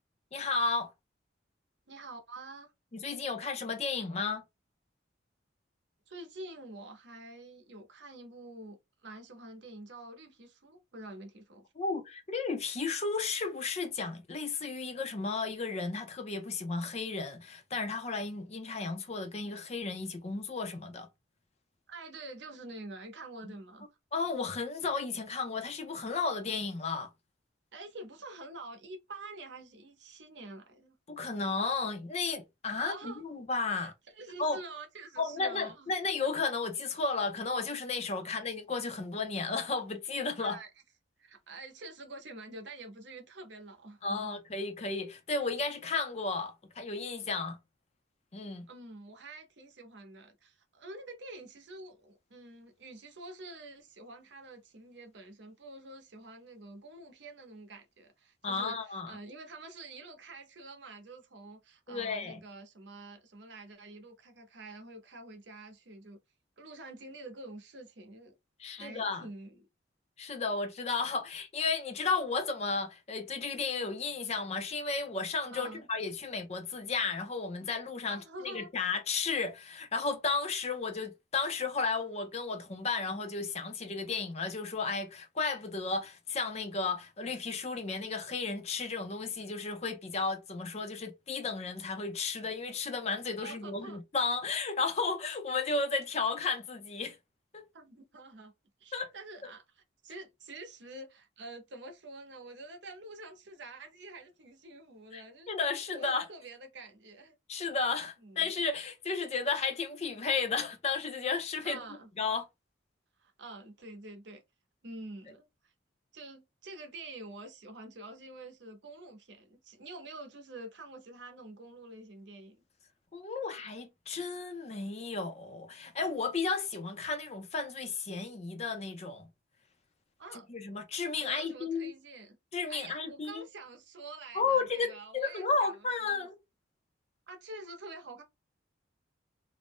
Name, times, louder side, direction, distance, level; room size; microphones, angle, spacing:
voice 1, 0.3-0.9 2.9-4.4 11.8-21.1 23.4-23.5 24.1-27.1 31.1-33.9 34.4-34.6 35.2-40.6 44.0-47.6 48.3-48.7 58.4-59.2 61.9-62.4 68.6-69.3 70.2-97.2 97.5-97.6 98.9-99.1 105.1-106.3 107.5-111.8 112.2-112.4 123.1-129.3 130.5-131.9 132.5-133.4 134.3-136.3, left 4 dB, 35° left, 0.5 m, -33 dB
voice 2, 1.9-2.7 6.1-8.8 9.0-11.6 21.9-23.9 27.7-31.0 32.7-33.2 33.8-35.9 38.2-38.3 40.4-40.7 41.2-44.4 48.7-66.2 66.6-68.3 68.7-69.6 75.5-75.8 78.1-78.7 81.5-81.6 93.4-94.0 97.7-98.5 98.8-107.3 108.2-108.5 111.6-112.1 113.2-114.4 114.8-115.7 116.1-122.6 130.2-130.5 131.2-132.4 132.7-135.7 136.0-136.3 137.3-138.2, right 2 dB, 65° right, 0.7 m, -47 dB
2.5 x 2.0 x 3.5 m
head